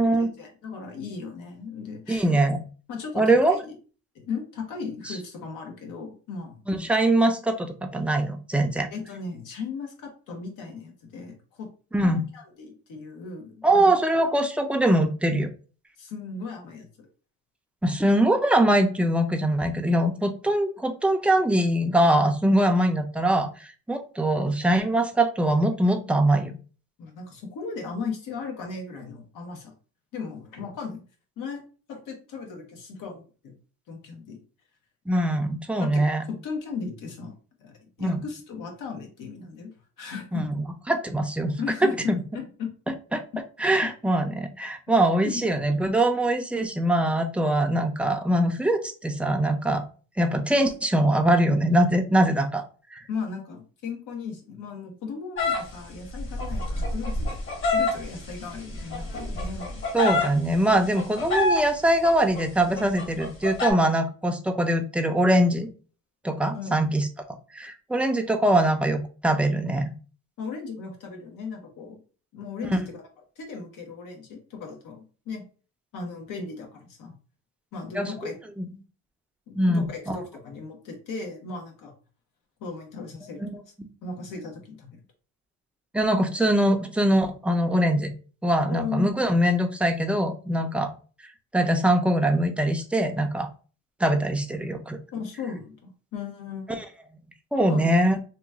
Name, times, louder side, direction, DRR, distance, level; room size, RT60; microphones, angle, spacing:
voice 1, 0.0-2.3 2.9-3.7 4.3-6.9 8.9-11.7 12.0-14.0 16.0-17.1 27.0-29.7 30.1-31.0 31.4-31.6 31.9-33.6 33.9-34.4 35.8-37.3 37.6-39.7 40.0-40.5 41.6-42.7 44.9-45.0 45.2-45.4 53.1-57.4 57.7-59.8 66.5-67.0 70.4-72.0 72.3-73.0 73.4-75.4 75.9-77.2 77.7-78.4 79.5-81.9 82.6-83.4 84.0-84.9 88.6-89.1 95.1-96.8 97.5-97.9, left 5 dB, 80° left, 2 dB, 1.1 m, -36 dB
voice 2, 2.1-2.6 3.2-3.6 6.7-8.9 11.9-12.2 13.6-15.5 17.8-26.6 35.1-36.2 38.0-38.2 40.3-41.6 42.1-42.2 43.1-43.2 43.6-49.9 50.2-52.6 52.9-53.0 59.9-65.7 66.2-67.1 67.5-69.9 78.0-78.1 78.6-78.7 79.6-80.2 83.4-83.5 85.9-88.1 88.4-90.9 91.5-93.5 94.0-95.0 96.7-96.8 97.5-98.2, right 1 dB, 5° right, 4 dB, 0.4 m, -22 dB
sound 1, 55.4-60.4 60.7-61.6 62.0-62.4 62.7-63.7, left 2 dB, 40° left, 1.2 m, -27 dB
2.9 x 2.2 x 3.5 m, 0.37 s
cardioid pair, 115°, 31 cm